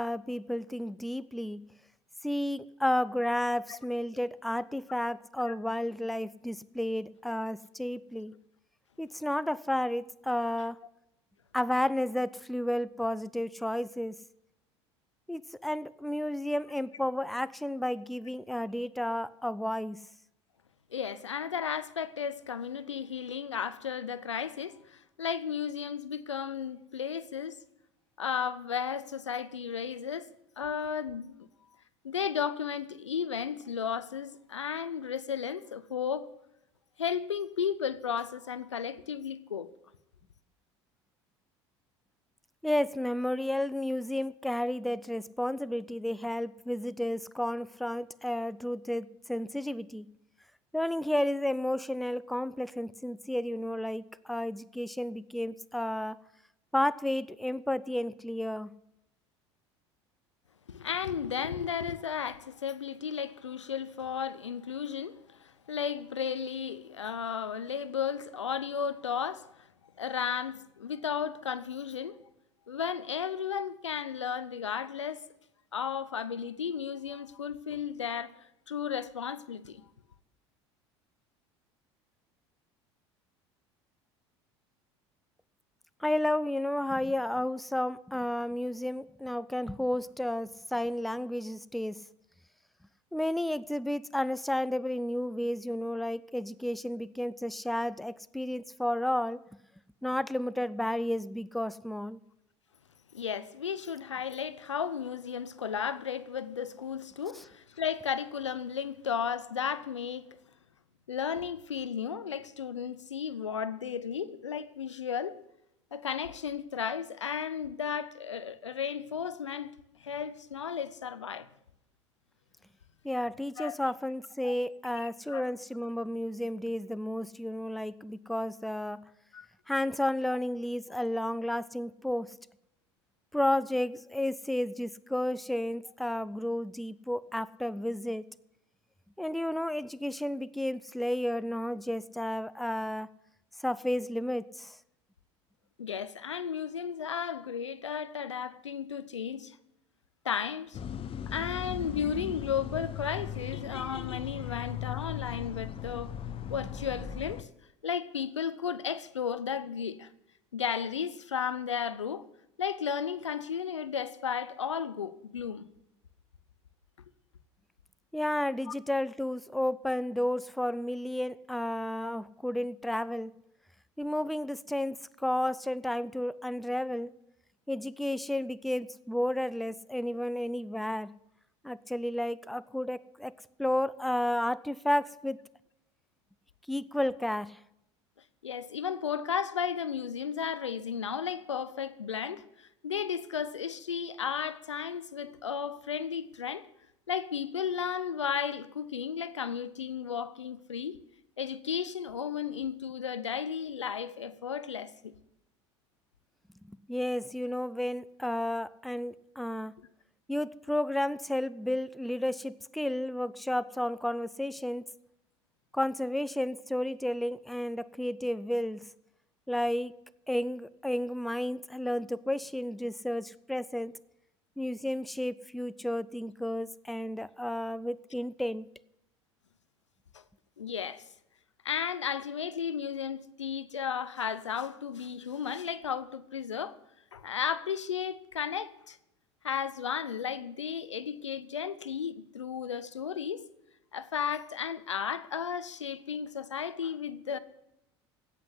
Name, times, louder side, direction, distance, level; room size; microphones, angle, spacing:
voice 1, 0.0-1.6 2.2-8.3 9.0-10.8 11.5-14.2 15.3-20.0 42.6-50.1 50.7-56.2 56.7-58.7 86.0-92.0 93.1-99.4 100.0-102.2 123.0-129.0 129.7-132.3 133.3-138.3 139.2-143.1 143.6-144.8 168.1-173.3 174.0-177.1 177.7-181.1 181.6-183.3 183.6-185.4 186.7-187.6 206.9-209.7 210.3-214.9 215.7-218.8 219.5-220.0 220.3-223.9 224.6-228.7, left 1 dB, ahead, 0.5 m, -32 dB
voice 2, 20.9-27.6 28.2-30.3 30.6-31.5 32.0-36.3 37.0-39.7 60.7-69.7 70.0-72.2 72.7-75.2 75.7-78.3 78.7-79.8 103.1-110.4 111.1-115.4 115.9-119.7 120.0-121.5 123.6-123.7 124.4-124.5 125.0-125.5 129.3-129.4 145.8-149.6 150.2-150.8 151.3-156.1 156.5-157.5 157.8-160.1 160.5-162.2 162.6-165.7 168.7-168.8 188.4-196.7 197.1-201.0 201.4-205.1 230.1-230.2 230.6-231.0 231.6-236.8 237.1-239.0 239.4-243.5 243.9-247.4, left 7 dB, 90° left, 0.6 m, -34 dB
sound 1, 150.7-157.4, left 9 dB, 40° left, 0.9 m, -38 dB
16.5 x 6.1 x 9.6 m
hypercardioid pair, 70°, 15 cm